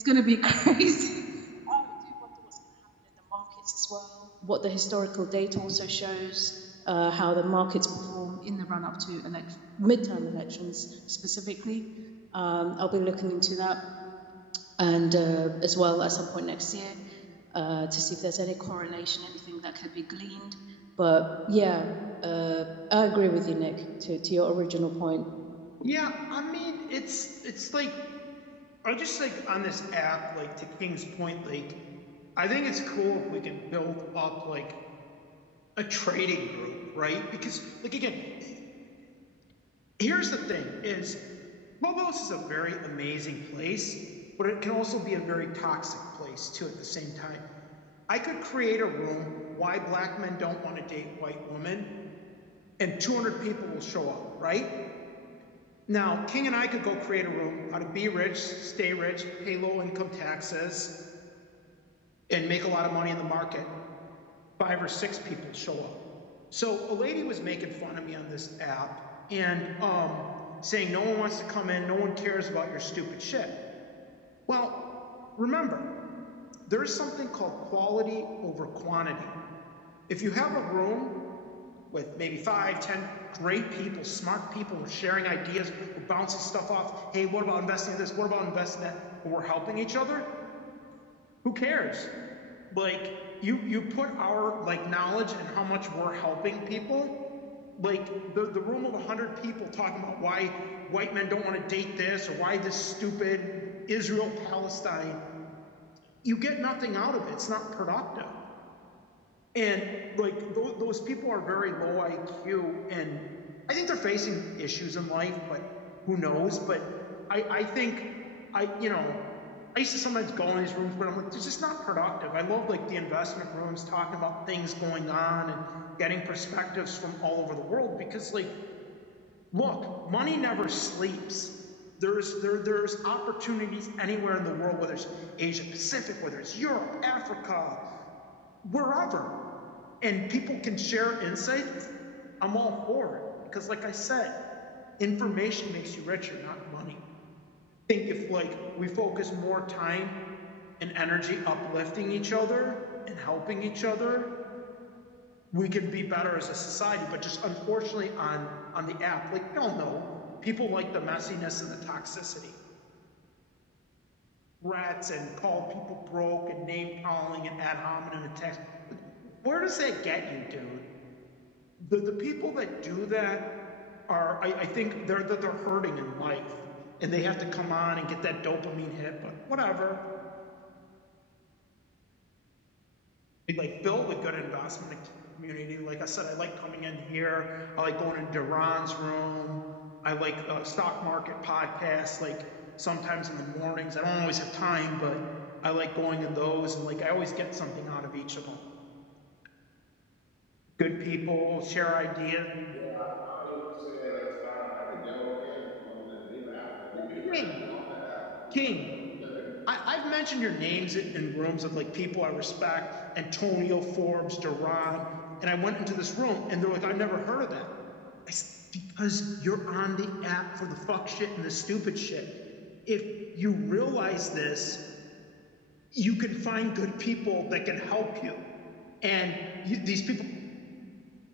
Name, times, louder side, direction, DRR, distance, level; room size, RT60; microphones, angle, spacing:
voice 1, 0.0-1.2 1.7-1.9 3.3-3.4 3.8-6.5 6.9-7.9 8.1-9.4 9.8-11.8 12.3-13.8 14.8-17.2 17.5-20.5 21.0-21.9 22.2-23.7 24.0-25.3, right 4 dB, 30° right, 10 dB, 0.3 m, -28 dB
voice 2, 25.8-28.0 28.8-31.7 32.4-34.7 35.8-38.6 40.0-41.2 41.8-44.0 44.4-47.4 48.1-51.9 52.8-54.7 55.9-60.9 62.3-63.7 64.6-66.0 66.5-68.9 69.3-70.2 70.6-73.5 74.5-74.7 75.4-75.8 76.7-79.3 80.1-81.2 81.9-88.9 89.2-90.3 91.4-92.1 92.7-93.0 93.4-97.1 97.8-100.6 100.9-105.2 106.2-108.4 109.5-113.2 113.7-115.6 116.1-116.8 117.3-118.0 118.5-119.2 119.7-125.6 126.0-128.5 129.5-129.8 130.0-131.5 132.0-137.8 138.6-139.3 140.0-141.7 142.4-143.2 143.5-144.3 145.0-147.0 147.9-150.2 150.8-152.8 153.1-154.3 155.5-160.1 160.4-162.5 164.6-168.6 168.9-170.9 171.8-173.4 174.1-176.5 177.0-180.0 183.5-185.0 185.4-189.6 190.0-192.4 192.8-195.2 195.6-198.7 200.8-202.7 206.9-207.6 208.5-208.9 209.7-212.9 213.2-215.1 215.4-217.7 218.3-218.4 218.7-222.3 222.9-223.1 223.3-224.8 225.9-228.4 229.0-230.2, left 4 dB, 60° left, 8 dB, 0.5 m, -31 dB
voice 3, 202.7-209.5, equal, 90° left, -7 dB, 1.5 m, -38 dB
11.5 x 4.0 x 7.6 m, 2.6 s
head